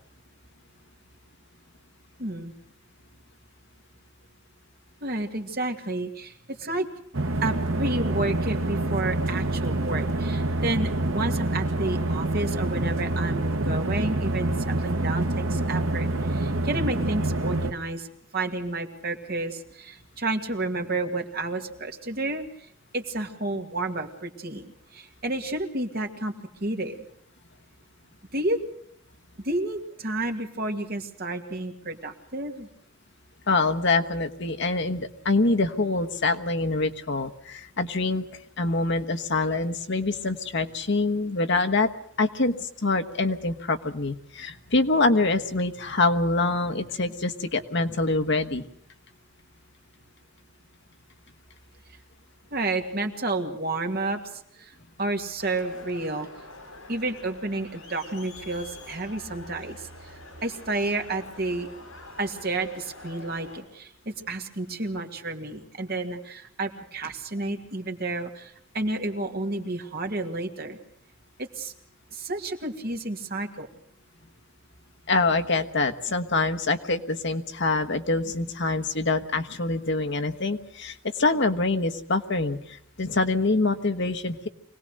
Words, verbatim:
Hmm. Right, exactly. It's like a pre-workout before actual work. Then once I'm at the office or whenever I'm going, even settling down takes effort. Getting my things organized, finding my focus, trying to remember what I was supposed to do, it's a whole warm-up routine. And it shouldn't be that complicated. Do you do you need time before you can start being productive? Well, definitely. And I need a whole settling in ritual. A drink, a moment of silence, maybe some stretching. Without that, I can't start anything properly. People underestimate how long it takes just to get mentally ready. Right, mental warm ups are so real. Even opening a document feels heavy some days. I stare at the I stare at the screen like it's asking too much from me, and then I procrastinate even though I know it will only be harder later. It's such a confusing cycle. Oh, I get that. Sometimes I click the same tab a dozen times without actually doing anything. It's like my brain is buffering. Then suddenly motivation hits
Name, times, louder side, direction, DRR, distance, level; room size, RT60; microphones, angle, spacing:
voice 1, 2.2-2.5 5.0-6.9 7.4-18.1 18.3-22.7 22.9-26.3 26.6-27.0 28.3-28.6 29.4-32.7 52.5-56.3 56.9-61.7 62.2-70.8 71.4-71.7 72.1-73.7, right 2 dB, 50° right, 4 dB, 2.3 m, -31 dB
sound 1, 7.1-17.7, right 2 dB, 70° right, 1.4 m, -26 dB
voice 2, 33.5-38.2 38.6-41.9 42.2-48.7 75.1-84.5, left 3 dB, 60° left, 7 dB, 1.2 m, -25 dB
Crowd, 55.4-63.6, left 2 dB, 75° left, 7.3 m, -45 dB
25.0 x 18.5 x 6.6 m, 0.67 s
head